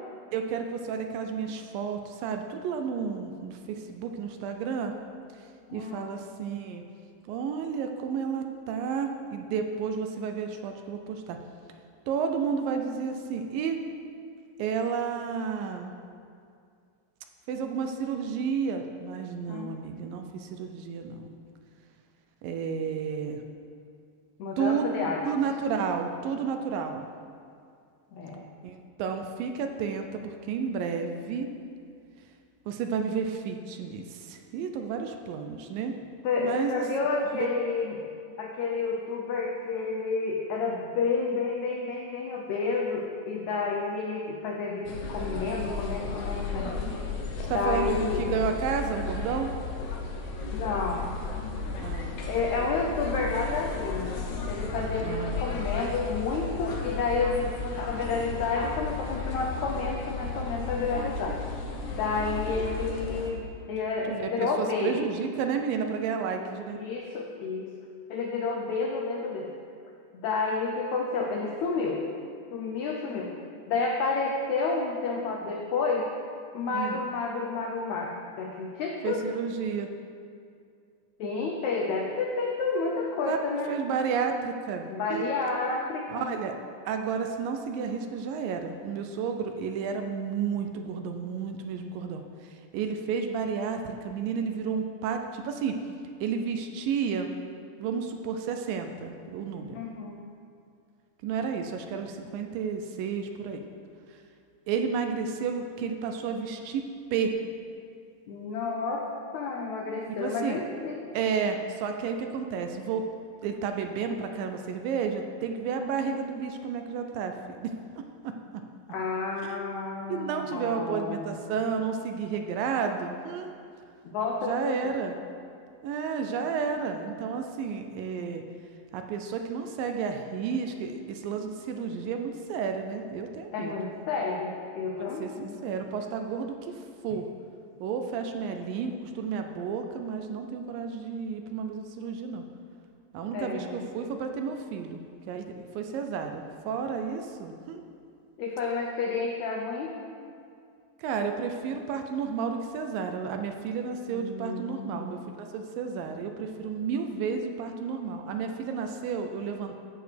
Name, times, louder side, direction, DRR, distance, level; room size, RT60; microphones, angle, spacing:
voice 1, 0.3-4.9 5.7-6.8 7.3-11.4 12.1-13.9 14.6-15.9 17.5-21.4 22.4-23.4 24.6-27.1 28.6-31.5 32.7-35.9 36.4-36.8 37.4-37.5 47.5-49.5 51.8-52.1 55.0-55.5 64.1-66.8 76.7-77.0 79.0-79.9 83.3-83.4 83.7-85.3 86.1-86.5 86.9-95.8 96.2-97.3 97.8-99.8 101.2-103.6 104.1-104.2 104.7-107.3 110.2-110.6 111.1-113.0 113.4-118.6 119.4-119.6 120.1-123.5 124.4-125.1 125.8-128.4 128.9-133.9 135.0-136.7 137.0-137.2 137.8-142.4 143.1-145.0 145.3-147.8 151.0-159.8, right 6 dB, 80° right, 5 dB, 2.2 m, -31 dB
voice 2, 5.7-6.1 19.5-19.8 24.4-25.2 28.1-28.5 36.2-38.0 38.4-46.7 47.5-48.2 50.5-51.1 52.3-61.4 61.9-64.9 66.4-67.7 68.1-69.5 70.2-72.0 72.5-73.3 73.7-76.1 76.5-79.2 81.2-83.7 84.9-86.3 99.7-100.2 108.3-109.1 109.3-111.0 118.9-121.3 124.0-124.9 133.5-135.6 143.3-143.9 148.4-149.9 154.1-155.2, left 4 dB, 85° left, 0 dB, 1.6 m, -30 dB
sound 1, 44.9-63.3, left 4 dB, 70° left, 2.1 m, -34 dB
15.0 x 6.9 x 3.4 m, 2.3 s
omnidirectional pair, 4.2 m